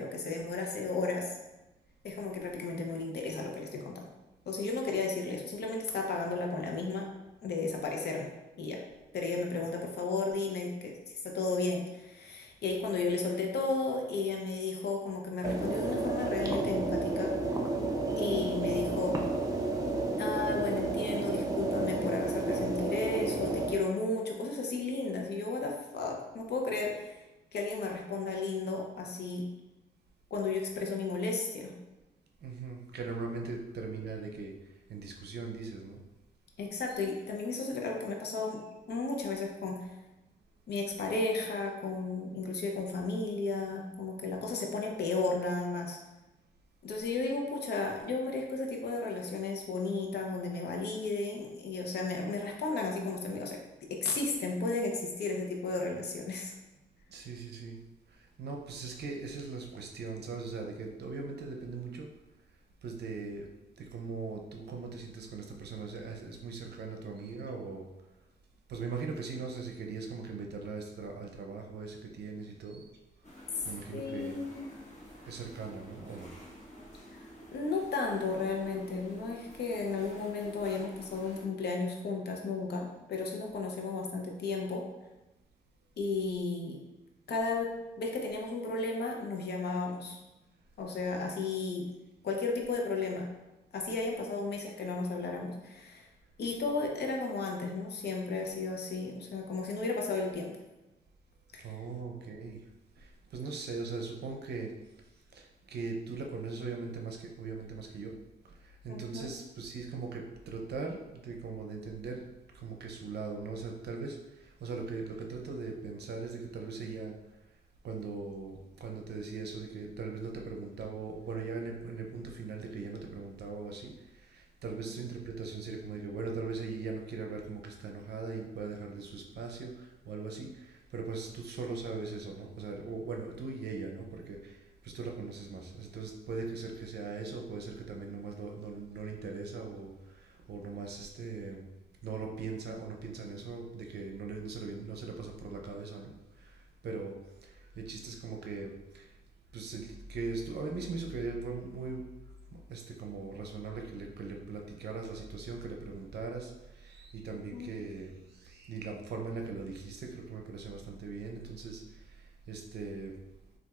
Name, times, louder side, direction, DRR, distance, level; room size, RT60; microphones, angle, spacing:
voice 1, 0.0-1.3 2.0-4.0 4.5-7.0 7.4-8.3 8.6-8.8 9.1-11.0 11.2-17.3 18.2-19.1 20.2-27.2 27.5-29.4 30.3-31.7 36.6-38.6 38.9-39.9 40.7-46.0 46.8-53.6 53.9-56.5 73.9-74.7 77.5-84.8 86.0-86.8 87.3-87.7 88.0-90.2 90.8-91.9 92.2-93.2 93.7-96.1 96.4-100.5 108.9-109.3 157.5-157.7, left 3 dB, 65° left, 0 dB, 0.7 m, -34 dB
sound 1, 15.4-23.7, right 2 dB, 20° right, 0.5 m, -31 dB
voice 2, 32.4-34.5 34.9-36.0 37.0-37.1 57.1-57.8 58.1-62.1 62.8-63.5 63.8-67.9 68.7-72.9 73.6-74.4 75.3-76.3 101.6-102.6 103.0-104.7 105.3-108.1 108.6-112.2 112.5-117.2 117.8-123.9 124.2-134.6 134.8-141.7 142.0-147.1 147.4-149.1 149.5-152.0 152.5-162.2 162.5-163.1, right 4 dB, 65° right, 2 dB, 0.6 m, -40 dB
sound 2, 73.2-81.5, equal, 40° left, 1.1 m, -51 dB
4.0 x 2.4 x 2.3 m, 1.0 s
cardioid pair, 80°, 18 cm